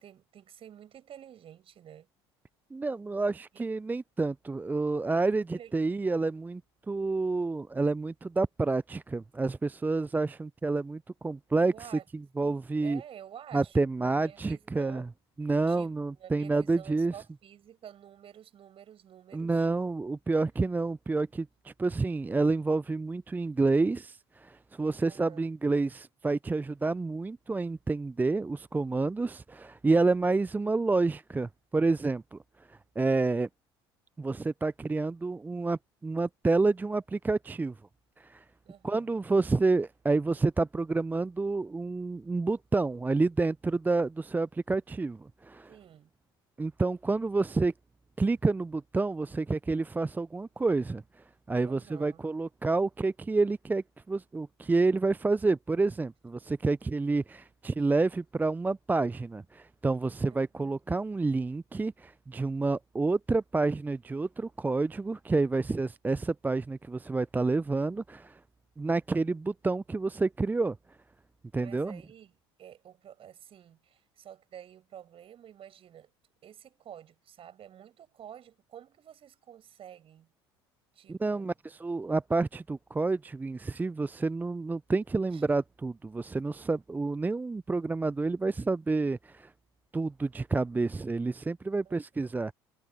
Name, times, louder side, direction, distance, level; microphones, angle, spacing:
voice 1, 0.0-2.1 3.1-3.6 5.5-5.7 11.6-12.1 12.4-15.1 15.7-19.7 25.0-25.5 38.6-39.1 45.7-46.1 51.6-52.3 57.8-57.9 60.3-60.4 71.6-76.1 76.4-80.3 80.9-81.5 85.3-85.4 91.8-92.3, right 10 dB, 45° right, 7.8 m, -50 dB
voice 2, 2.7-6.6 6.9-11.9 12.4-13.0 13.5-15.1 15.4-17.1 19.3-32.4 32.7-33.5 34.2-37.7 38.2-38.4 38.8-45.7 46.6-47.7 48.2-51.0 51.5-68.4 68.8-70.8 71.5-72.0 81.1-89.5 89.9-92.5, right 3 dB, 15° right, 0.5 m, -29 dB
figure-of-eight pair, 65°, 14 cm